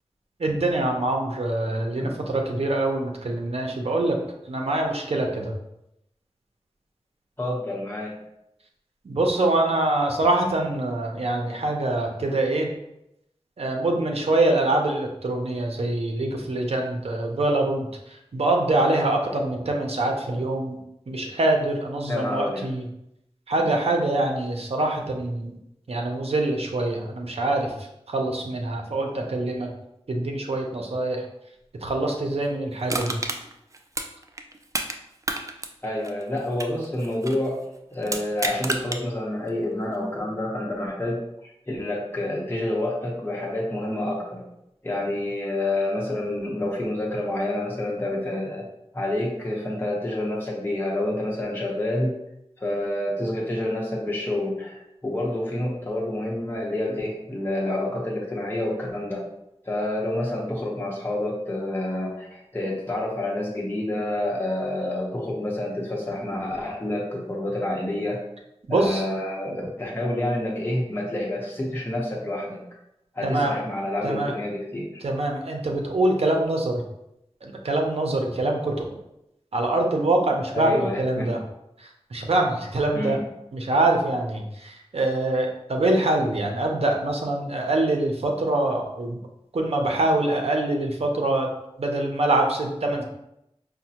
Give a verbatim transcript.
إيه الدنيا يا عم عمرو، آه، لينا فترة كبيرة أوي ما اتكلمناش. بقول لك أنا معايا مشكلة كده. اتفضل معاك. بص، هو أنا صراحة آه، يعني حاجة كده إيه، آه، مدمن شوية الألعاب الإلكترونية زي ليج اوف ليجند، فالورانت. بقضي عليها أكتر من ثماني ساعات في اليوم، مش قادر يا أنظم نهار أبيض. وقتي. حاجة حاجة يعني صراحة، يعني مذل شوية. أنا مش عارف أخلص منها، فقلت أكلمك تديني شوية نصايح. اتخلصت إزاي من الحاجة دي؟ أيوه أيوة. لا هو بص الموضوع، آه عشان تخلص مثلا من أي إدمان أو الكلام ده فأنت محتاج إنك آه، تشغل وقتك بحاجات مهمة أكتر. يعني آه مثلا لو في مذاكرة معينة مثلا أنت بت- عليك فأنت تشغل نفسك بيها. لو أنت مثلا شغال فتشغل تشغل نفسك بالشغل. وبرضه في نقطة برضه مهمة اللي هي الإيه ال- العلاقات الاجتماعية والكلام ده. فلو مثلا تخرج مع أصحابك، ت- ت- تتعرف على ناس جديدة، آه، تخرج مثلا تتفسح مع أهلك الخروجات العائلية. بص. آه، تحاول يعني إنك إيه ما تلاقي ما تسيبش نفسك لوحدك. هتسرح تمام. مع الألعاب تمام. الإلكترونية دي كتير. تمام، انت بتقول كلام نظري. كلام نظري، كلام كتب. على ارض الواقع مش بعمل أيوه. الكلام ده. مش بعمل الكلام ده. مم. مش عارف يعني. آه طب ايه الحل؟ يعني ابدا مثلا اقلل الفتره. كل ما بحاول اقلل الفتره، بدل ما العب ست تمن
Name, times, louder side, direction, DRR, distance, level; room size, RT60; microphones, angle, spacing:
voice 1, 0.4-2.1 2.3-4.2 4.5-5.5 9.1-12.7 13.6-17.9 18.3-20.8 21.1-22.8 23.5-25.5 25.9-27.7 28.1-29.7 30.1-31.2 31.8-33.2 68.7-69.0 73.2-73.5 74.0-74.3 75.0-76.8 77.6-78.8 79.5-80.7 81.0-81.4 82.1-83.2 83.5-84.4 84.9-89.2 89.5-91.5 91.8-93.0, right 2 dB, 70° right, 2 dB, 0.6 m, -24 dB
voice 2, 7.4-8.1 22.1-22.7 35.8-37.6 37.9-44.4 44.8-48.6 48.9-52.1 52.6-59.2 59.6-68.2 68.7-72.6 73.1-74.9 80.5-81.3 82.9-83.2, left 1 dB, 20° left, -4 dB, 0.9 m, -28 dB
Crushing, 32.9-35.0 35.2-37.5 38.0-39.0 39.5-39.6, right 2 dB, 30° right, 0.3 m, -30 dB
5.1 x 2.1 x 2.9 m, 0.83 s
wide cardioid pair, 70°, 11 cm